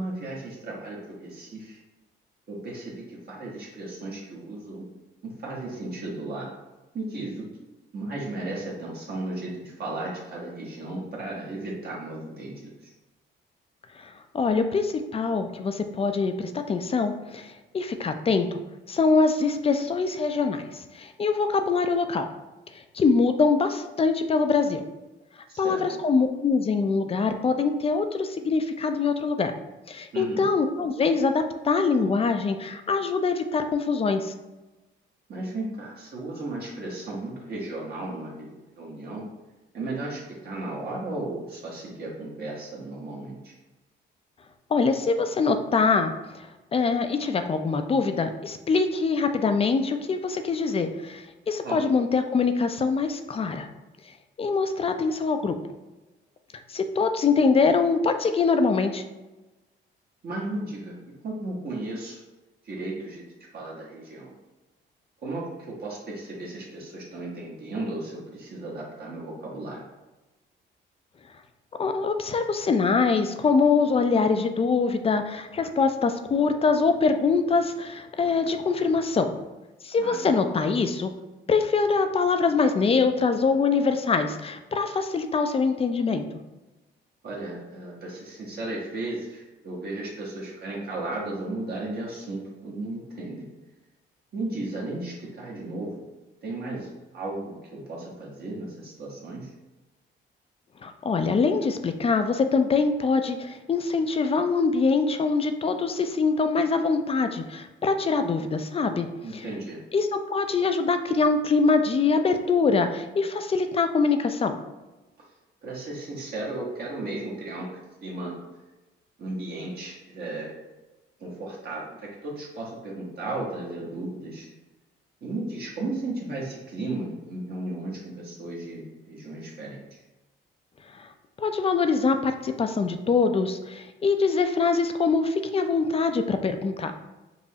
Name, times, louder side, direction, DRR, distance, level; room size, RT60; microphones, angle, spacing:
voice 1, 0.0-1.8 2.5-4.9 5.2-6.5 6.9-7.5 7.9-12.9 25.5-25.9 30.1-30.4 35.3-39.2 39.7-43.5 51.6-51.8 60.2-61.0 61.2-62.2 62.6-63.2 63.5-64.3 65.2-69.8 80.0-80.5 87.2-93.5 94.3-96.0 96.4-99.5 109.2-109.8 115.6-117.7 118.0-118.4 119.2-120.6 121.2-124.5 125.2-130.0, right 2 dB, 50° right, -4 dB, 0.9 m, -35 dB
voice 2, 14.3-18.6 18.9-20.6 21.0-22.3 22.9-24.8 25.6-29.5 29.9-34.3 44.7-46.1 46.7-53.7 54.4-55.6 56.7-59.0 71.8-79.3 79.8-81.1 81.5-86.2 100.8-109.4 109.9-114.5 131.4-136.9, left 4 dB, 30° left, 8 dB, 0.4 m, -24 dB
5.4 x 2.0 x 2.7 m, 1.1 s
cardioid pair, 90°, 20 cm